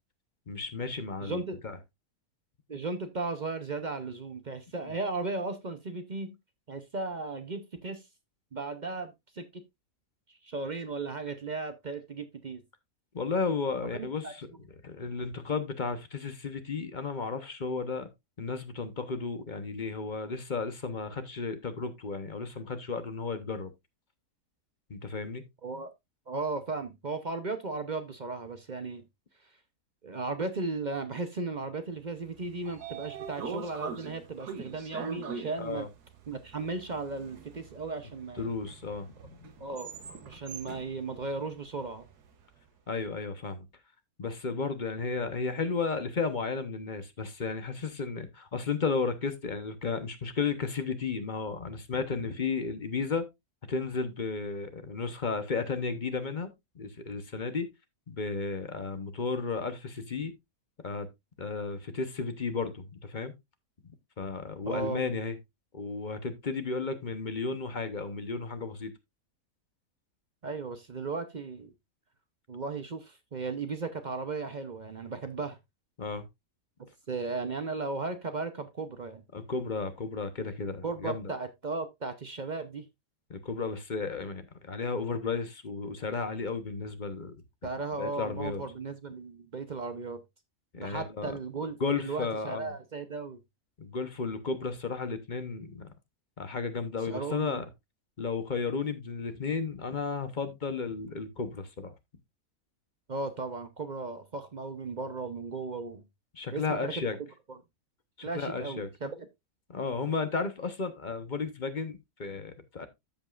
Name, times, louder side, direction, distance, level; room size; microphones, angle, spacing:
voice 1, 0.5-1.8 4.8-4.9 13.1-14.5 14.8-18.1 18.4-23.7 24.9-25.4 35.6-35.9 38.4-39.1 42.9-43.7 44.2-53.3 53.7-57.7 58.1-60.3 60.8-61.1 61.4-63.3 63.8-65.4 65.7-68.9 76.0-76.3 79.3-81.3 83.3-87.4 88.0-88.6 90.7-91.3 91.8-92.7 93.8-95.9 96.4-97.7 98.2-101.9 106.3-107.2 108.2-108.9 109.7-112.9, left 4 dB, 35° left, 0.9 m, -33 dB
voice 2, 1.2-1.6 2.7-6.4 6.7-8.0 8.5-9.6 10.3-12.6 13.9-14.3 25.6-25.9 26.3-29.0 30.0-35.9 36.3-38.5 39.6-39.9 40.3-42.1 64.7-65.1 70.4-71.7 72.5-75.6 76.8-79.2 80.8-82.9 87.6-90.2 90.8-93.4 97.0-97.6 103.1-106.0 106.5-107.6 108.2-109.3, right 3 dB, 40° right, 0.7 m, -36 dB
Train / Sliding door, 32.2-42.4, right 6 dB, 80° right, 1.7 m, -43 dB
14.0 x 5.3 x 2.4 m
omnidirectional pair, 1.7 m